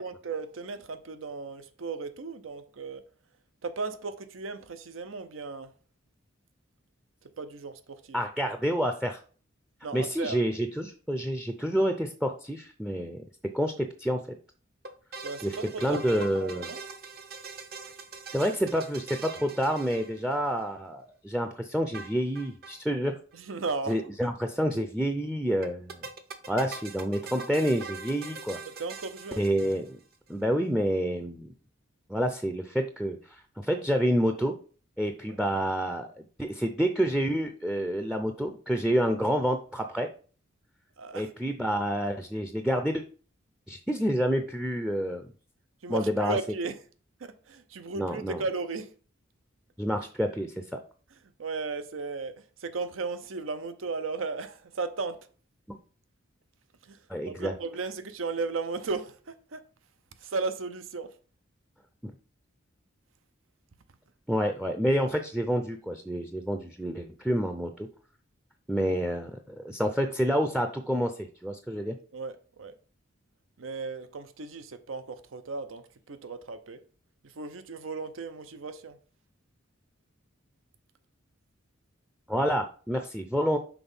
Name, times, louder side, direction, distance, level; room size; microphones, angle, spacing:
voice 1, 0.0-3.0 3.6-5.7 7.2-8.2 9.8-10.4 15.2-16.8 23.3-24.3 28.8-29.4 35.3-35.4 41.0-41.3 45.8-46.8 47.2-48.9 51.4-55.3 56.8-59.6 60.2-61.1 72.1-72.7 73.6-76.8 77.2-79.0, right 4 dB, 85° right, 0.7 m, -36 dB
voice 2, 8.1-9.2 9.9-13.2 13.5-14.4 15.4-15.5 15.8-16.7 18.3-23.1 23.9-26.0 26.5-28.6 29.4-30.0 30.3-31.5 32.1-34.6 35.0-40.1 41.1-43.0 43.7-45.3 45.9-46.4 48.0-48.4 49.8-50.8 55.7-55.8 57.1-57.5 64.3-67.9 68.7-72.0 82.3-83.6, equal, 5° right, 0.5 m, -28 dB
sound 1, 14.8-20.6 21.9-22.8 23.0-23.1 23.3-23.4 25.6-30.1, right 4 dB, 50° right, 0.8 m, -42 dB
6.0 x 3.5 x 5.4 m
head